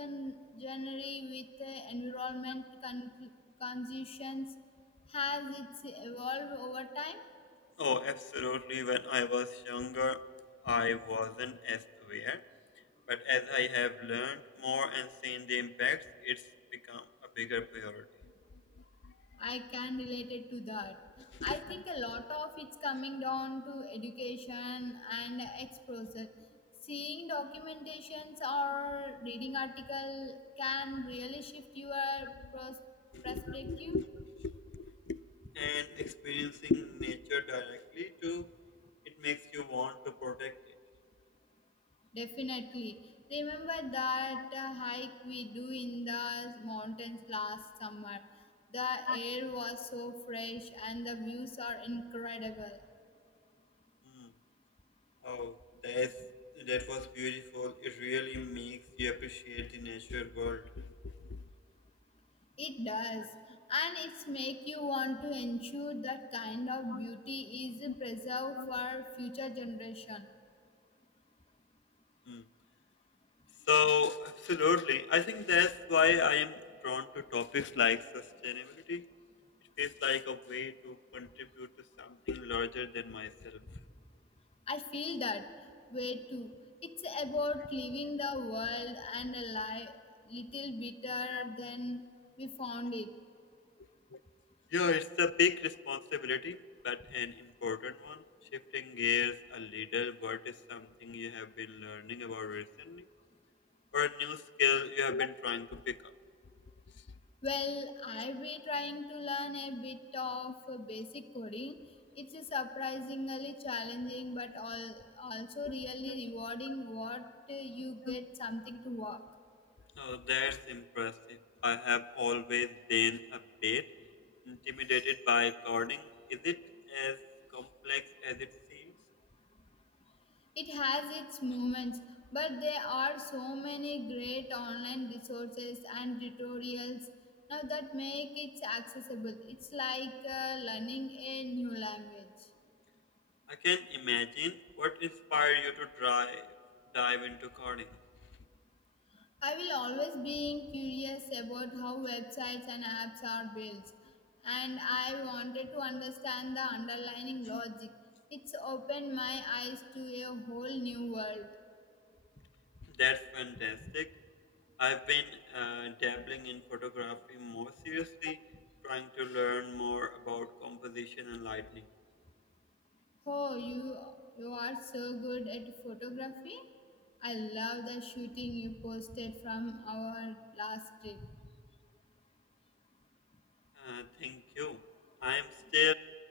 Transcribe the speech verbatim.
January with uh, environment con- conscience has it's evolved over time? Oh, absolutely. When I was younger, I wasn't as aware. But as I have learned more and seen the impacts, it's become a bigger priority. I can relate it to that. I think a lot of it's coming down to education and exposure. Seeing documentations or reading article can really shift your pros- perspective. And experiencing nature directly too, it makes you want to protect it. Definitely. Remember that uh, hike we do in the mountains last summer. The air was so fresh and the views are incredible. Hmm. Oh, that's, that was beautiful. It really makes you appreciate the natural world. It does, and it's make you want to ensure that kind of beauty is preserved for future generation. Hmm. So, absolutely. I think that's why I am drawn to topics like sustainability. It feels like a way to contribute to something larger than myself. I feel that way too. It's about leaving the world and a li- little better than we found it. Yeah, it's a big responsibility, but an important one. Shifting gears a little, what is something you have been learning about recently? Or a new skill you have been trying to pick up? Well, I've been trying to learn a bit of basic coding. It's surprisingly challenging but al- also really rewarding what you get something to work. Oh, that's impressive. I have always been a bit intimidated by coding. Is it as complex as it seems? It has its moments, but there are so many great online resources and tutorials now that make it accessible. It's like uh, learning a new language. I can imagine what inspired you to try dive into coding. I will always be curious about how websites and apps are built, and I wanted to understand the underlying logic. It's opened my eyes to a whole new world. That's fantastic. I've been uh, dabbling in photography more seriously, trying to learn more about composition and lighting. Oh, you you are so good at photography. I love the shooting you posted from our last trip. Uh, thank you. I am still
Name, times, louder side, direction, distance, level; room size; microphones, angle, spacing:
voice 1, 0.0-3.3 3.6-4.5 5.1-7.2 19.4-26.3 26.9-32.8 33.2-34.0 42.1-42.9 43.3-48.2 48.7-52.8 62.6-70.3 84.7-85.4 85.9-86.5 86.8-90.0 90.3-92.0 92.4-93.1 107.4-111.8 112.2-119.2 130.6-132.0 132.3-137.0 137.5-142.3 149.4-153.8 154.4-157.9 158.3-161.5 163.8-163.9 173.3-176.6 177.2-181.2, left 3 dB, 35° left, 1.0 m, -38 dB
voice 2, 7.8-10.2 10.6-12.4 13.1-16.4 16.7-18.0 19.0-19.1 21.4-21.6 32.2-32.3 33.1-34.1 34.4-35.2 35.6-38.5 39.1-40.6 44.2-44.5 49.1-49.2 49.8-49.9 54.1-54.3 55.2-56.2 56.6-61.4 66.9-67.1 67.9-68.0 68.6-68.7 72.3-72.4 73.7-79.0 79.8-81.7 82.0-83.6 91.3-91.6 94.1-94.2 94.7-98.2 98.5-103.1 103.9-106.1 116.1-116.2 116.7-116.8 118.1-118.2 120.0-123.9 124.5-126.6 126.9-127.2 127.5-128.9 131.6-131.7 143.5-146.5 146.9-148.0 156.7-156.9 157.5-157.6 162.9-164.1 164.8-168.4 168.8-171.9 176.3-176.5 180.1-180.3 183.8-184.8 185.2-185.9, left 6 dB, 80° left, 0.6 m, -34 dB
24.5 x 23.0 x 7.6 m
head